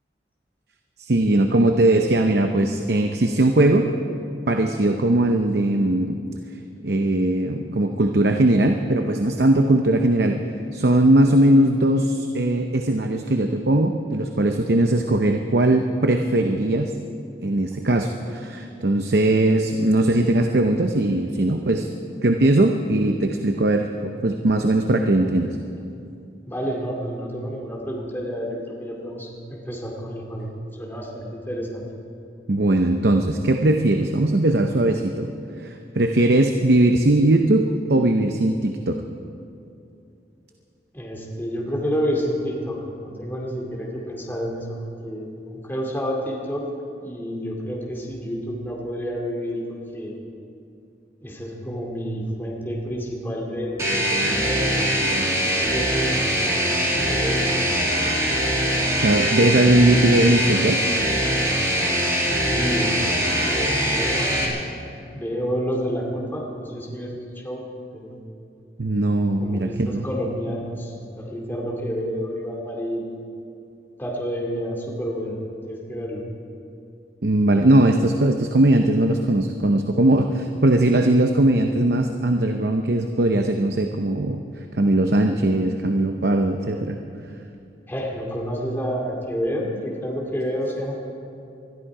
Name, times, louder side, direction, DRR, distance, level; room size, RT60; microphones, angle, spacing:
voice 1, 1.0-3.9 4.5-6.2 6.8-10.4 10.7-16.9 17.4-21.9 22.2-25.6 32.5-35.3 35.6-39.0 59.0-60.8 68.8-70.0 77.2-84.4 84.7-87.0, right 1 dB, 65° right, 5 dB, 0.8 m, -19 dB
voice 2, 26.5-30.5 30.8-31.8 40.9-44.8 45.0-46.6 47.0-50.1 51.2-58.1 62.2-64.6 65.1-67.6 67.9-68.2 69.4-73.2 74.0-75.4 75.7-76.2 87.9-91.0, equal, 10° left, -2 dB, 2.5 m, -30 dB
sound 1, 53.8-64.5, equal, 15° right, 2.4 m, -22 dB
21.5 x 13.0 x 4.9 m, 2.6 s
head